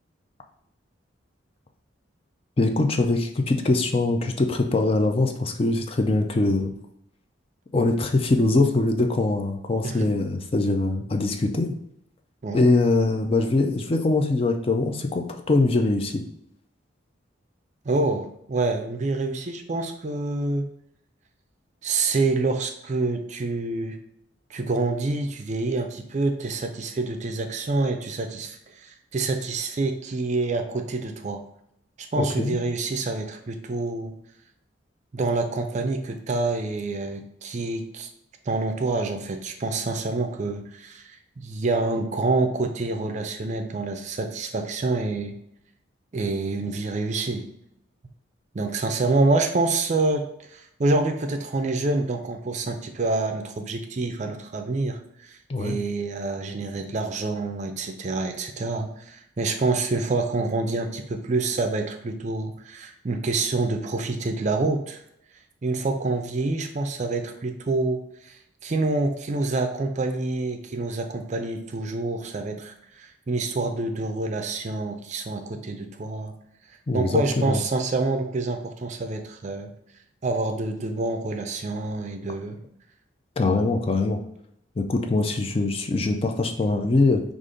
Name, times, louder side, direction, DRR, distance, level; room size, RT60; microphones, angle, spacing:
voice 1, 2.6-6.7 7.7-11.7 12.5-16.2 32.2-32.6 55.5-55.8 76.9-77.6 83.4-84.2 84.8-87.2, left 2 dB, 30° left, 4 dB, 0.4 m, -22 dB
voice 2, 17.9-20.7 21.8-24.0 24.5-31.4 32.0-34.1 35.1-38.1 38.5-45.4 46.1-47.5 48.5-65.0 65.6-68.3 68.6-76.3 76.9-79.7 80.2-82.6, right 3 dB, 40° right, 6 dB, 0.4 m, -27 dB
5.0 x 2.5 x 3.8 m, 0.75 s
head